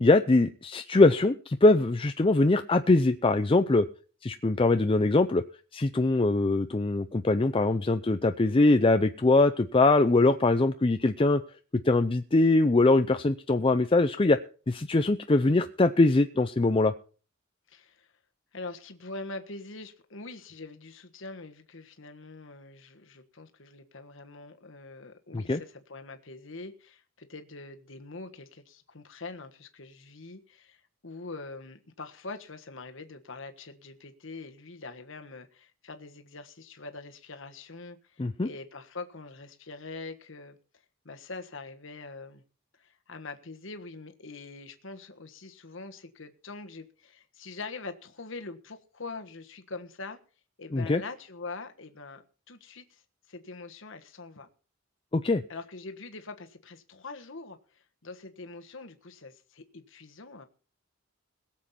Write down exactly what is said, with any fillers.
il y a des situations qui peuvent justement venir apaiser. Par exemple, si je peux me permettre de donner un exemple, si ton, heu, ton compagnon, par exemple, vient te t'apaiser, est là avec toi, te parle, ou alors, par exemple, qu'il y ait quelqu'un que tu as invité, ou alors une personne qui t'envoie un message. Est-ce qu'il y a des situations qui peuvent venir t'apaiser dans ces moments-là? Alors ce qui pourrait m'apaiser, je oui, si j'avais du soutien, mais vu que finalement, heu, je je pense que je l'ai pas vraiment, heu, oui, OK. ça, ça pourrait m'apaiser. Peut-être, heu, des mots, quelqu'un qui comprenne un peu ce que je vis ou hem, parfois, tu vois, ça m'arrivait de parler à ChatGPT et lui, il arrivait à me faire des exercices, tu vois, de respiration Mmh. et parfois quand je respirais que, bah, ça, ça arrivait, hem à m'apaiser, oui, mais et je pense aussi souvent, c'est que tant que j'ai si j'arrive à trouver le pourquoi je suis comme ça et ben OK. là, tu vois, et ben, tout de suite, cette émotion, elle s'en va. OK. Alors que j'ai pu des fois passer presque trois jours dans cette émotion, du coup, ça c'est épuisant, hein.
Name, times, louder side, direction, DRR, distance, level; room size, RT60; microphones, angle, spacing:
voice 1, 0.0-3.9 4.2-5.4 5.7-11.4 11.8-14.4 14.7-16.9 25.3-25.6 38.2-38.5 50.7-51.0 55.1-55.4, left 2 dB, 25° left, 8 dB, 0.5 m, -22 dB
voice 2, 17.7-18.1 18.5-40.6 41.0-42.4 42.8-50.2 50.6-54.5 55.5-60.5, left 3 dB, 65° left, 6 dB, 1.5 m, -43 dB
21.5 x 7.5 x 4.3 m, 0.39 s
head